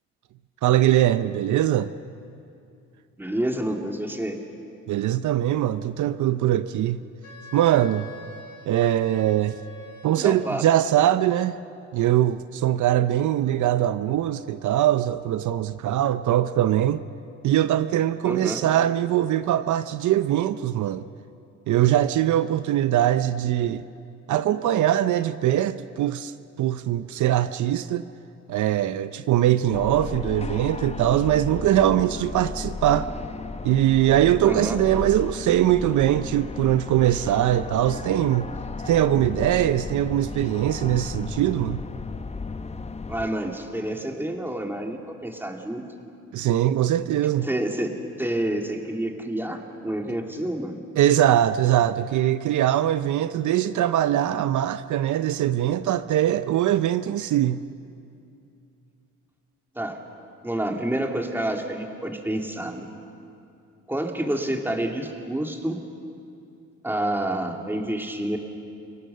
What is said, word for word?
Fala, Guilherme, beleza? Beleza, Lucas? Você? Beleza também, mano. Tudo tranquilo por aqui. Mano, é... como Então você já fala. sabe, né? Eu sou um cara bem ligado à música e tal, à produção musical, toco também. E eu tava querendo Aham. começar a me envolver com a parte de eventos, mano. Eu já tive a oportunidade de acompanhar, né, de perto, por, por ser artista, é, tipo making of do evento e tal, mas nunca realmente de participar. E aí eu tô com essa Aham. ideia, mas eu não sei muito bem, tipo, por onde começar e tal. Você tem, você tem alguma ideia? Você tem alguma experiência nesse sentido, mano? Vai, mano, experiência eu tenho não, é mais nem pra pensar junto. Sim, com certeza. Você queria criar um evento seu, mano? Exato, exato. Eu queria criar um evento, desde trabalhar a marca, né, desse evento até o evento em si. Tá, vamos lá. A primeira coisa que eu acho que a gente pode pensar, né? Quanto que você estaria disposto a a investir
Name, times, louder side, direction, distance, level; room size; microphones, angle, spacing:
voice 1, 0.6-1.9 4.9-7.0 7.5-8.1 8.7-9.6 10.0-11.6 11.9-17.0 17.4-21.0 21.7-23.8 24.3-26.3 26.6-28.1 28.5-33.1 33.6-38.5 38.9-41.8 46.3-47.5 51.0-57.6, right 12 dB, 70° right, 0.7 m, -22 dB
voice 2, 3.2-4.4 10.2-10.6 18.2-18.6 34.4-34.8 43.1-45.9 47.4-47.9 48.2-50.8 59.7-60.0 60.4-62.9 63.9-65.8 66.8-68.4, right 1 dB, 5° right, 2.7 m, -28 dB
Wind instrument woodwind instrument, 7.2-10.8, right 1 dB, 75° left, 3.9 m, -44 dB
sound 1, 29.7-43.3, left 4 dB, 20° left, 0.9 m, -34 dB
29.0 x 18.0 x 6.7 m
cardioid pair, 85°, 31 cm